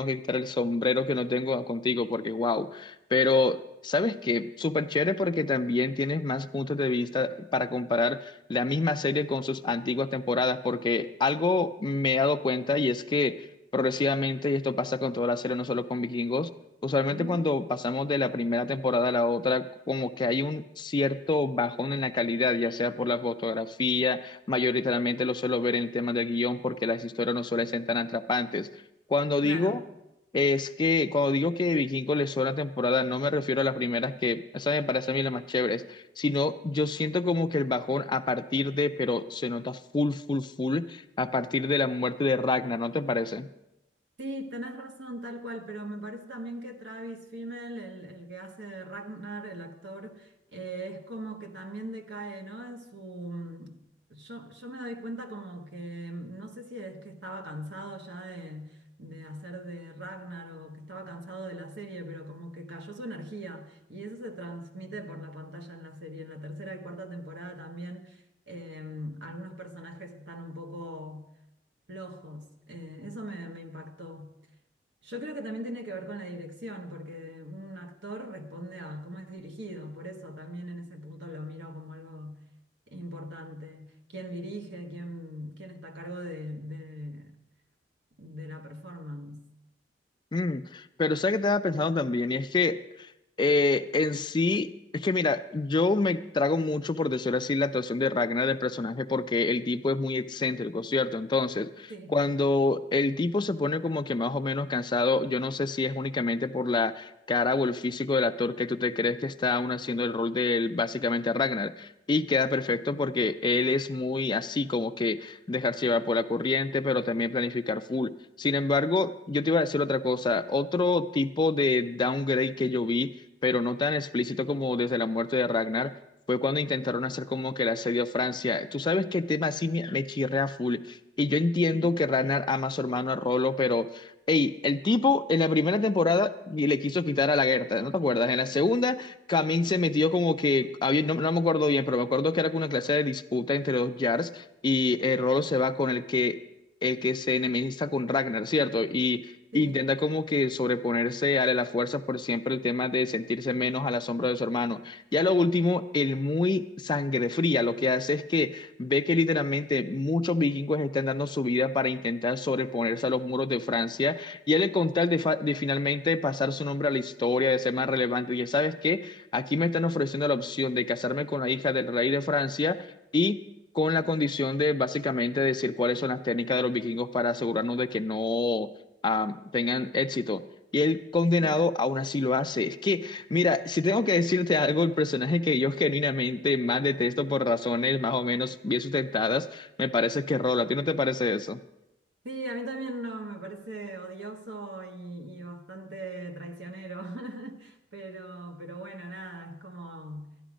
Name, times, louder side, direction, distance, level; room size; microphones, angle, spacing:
voice 1, 0.0-3.6 3.8-13.5 13.7-16.5 16.8-28.7 29.1-29.8 30.3-43.5 90.3-93.1 93.4-123.1 123.4-125.9 126.3-146.4 146.8-172.9 173.1-173.4 173.7-178.7 179.0-180.4 180.7-191.6, left 3 dB, 25° left, 0.4 m, -26 dB
voice 2, 17.1-17.4 29.4-29.8 44.2-53.8 54.1-71.3 71.9-74.3 75.0-82.4 82.9-87.4 88.2-89.5 101.9-102.2 149.5-149.8 181.4-181.7 192.2-200.3, right 1 dB, 85° right, 1.4 m, -40 dB
13.0 x 11.0 x 5.1 m
head